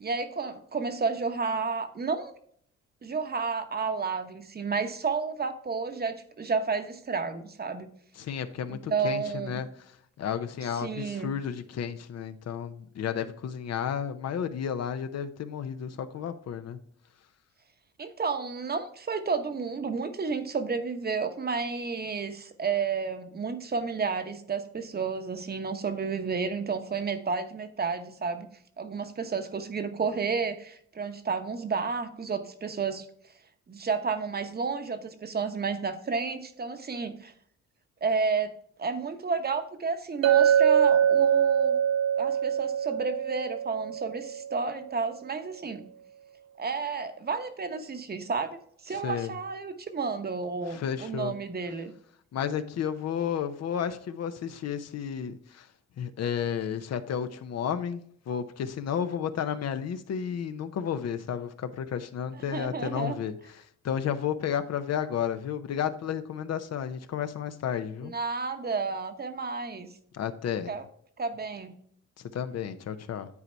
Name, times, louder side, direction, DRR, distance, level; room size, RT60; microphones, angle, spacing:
voice 1, 0.0-2.3 3.0-7.9 8.7-9.6 10.8-11.3 18.0-28.5 28.8-33.1 33.7-37.3 38.0-38.5 38.8-41.8 42.2-45.8 46.6-48.6 48.8-51.9 62.4-63.2 68.0-69.9 70.7-70.8 71.2-71.7, right 5 dB, 30° right, 8 dB, 1.0 m, -31 dB
voice 2, 8.2-16.8 48.9-49.3 50.7-51.3 52.3-55.7 56.0-68.1 70.1-70.7 72.2-73.3, left 8 dB, 55° left, 10 dB, 0.8 m, -32 dB
Chink clink, 40.2-44.7, right 9 dB, 60° right, 0.5 m, -24 dB
9.7 x 4.0 x 4.5 m, 0.63 s
cardioid pair, 90°, 30 cm